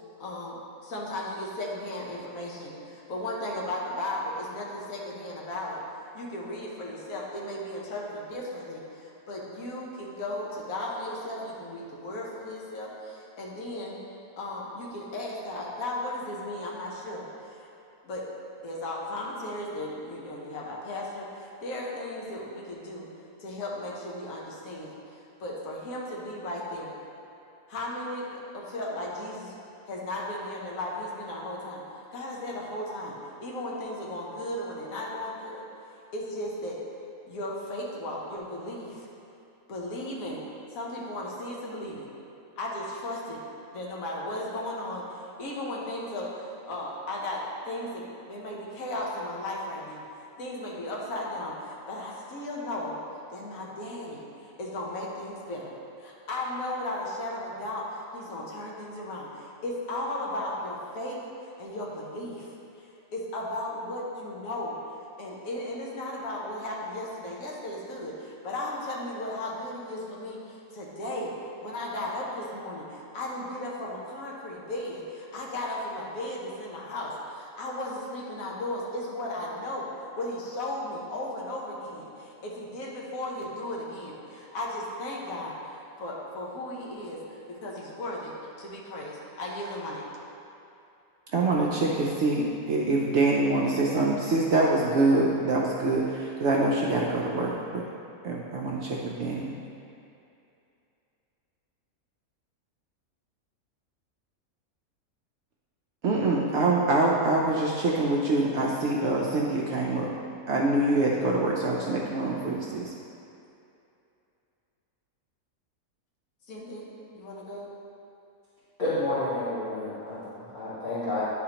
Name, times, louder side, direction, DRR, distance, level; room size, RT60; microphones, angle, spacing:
voice 1, 0.2-5.8 6.1-14.0 14.4-17.7 18.0-18.3 18.6-23.1 23.4-24.9 25.4-26.9 27.7-29.6 29.9-31.8 32.1-35.7 36.1-36.8 37.3-39.1 39.7-40.5 40.7-42.1 42.6-50.0 50.4-53.0 53.3-54.2 54.6-55.7 56.0-62.5 63.1-64.7 65.2-71.3 71.6-90.0 116.5-117.7, left 1 dB, 70° left, -3 dB, 1.3 m, -36 dB
voice 2, 91.3-97.8 98.2-99.5 106.0-110.1 110.5-112.9, right 2 dB, 65° right, -3 dB, 0.8 m, -25 dB
voice 3, 118.8-121.2, left 2 dB, 40° left, -13 dB, 1.4 m, -30 dB
9.8 x 4.1 x 2.9 m, 2.7 s
omnidirectional pair, 1.5 m